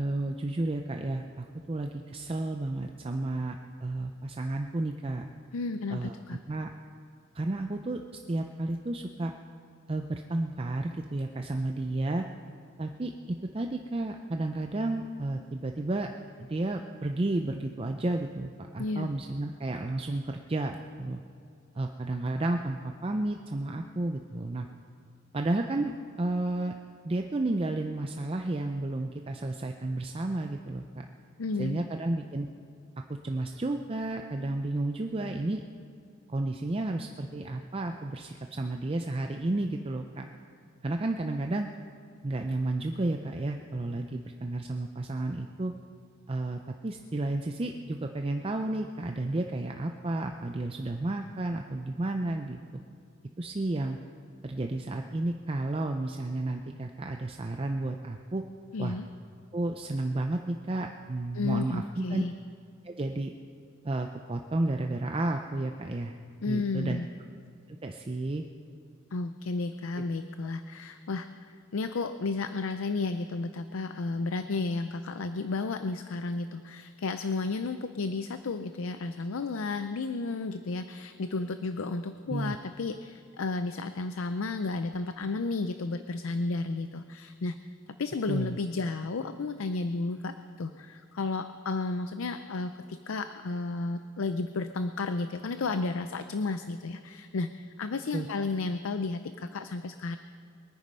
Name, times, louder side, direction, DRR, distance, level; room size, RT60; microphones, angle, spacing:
voice 1, 0.0-5.2 5.9-6.1 6.5-6.7 7.3-8.0 8.3-9.3 9.9-12.2 12.8-16.1 16.4-21.2 21.8-24.7 25.3-25.9 26.2-26.7 27.0-31.1 31.6-32.5 33.2-35.6 36.3-40.3 40.8-41.7 42.2-45.7 46.3-52.6 53.4-54.0 54.4-58.4 58.8-59.0 59.5-62.2 62.8-63.3 63.8-66.1 66.5-67.0 67.7-68.4 70.0-70.1 82.3-82.6 88.3-88.6 98.1-98.3, right 2 dB, 25° right, 4 dB, 0.5 m, -32 dB
voice 2, 5.5-6.4 18.8-19.1 31.4-31.8 58.7-59.1 61.3-62.3 66.4-67.1 69.1-87.6 88.0-100.2, left 3 dB, 70° left, 10 dB, 0.5 m, -32 dB
23.0 x 9.3 x 5.5 m, 2.4 s
head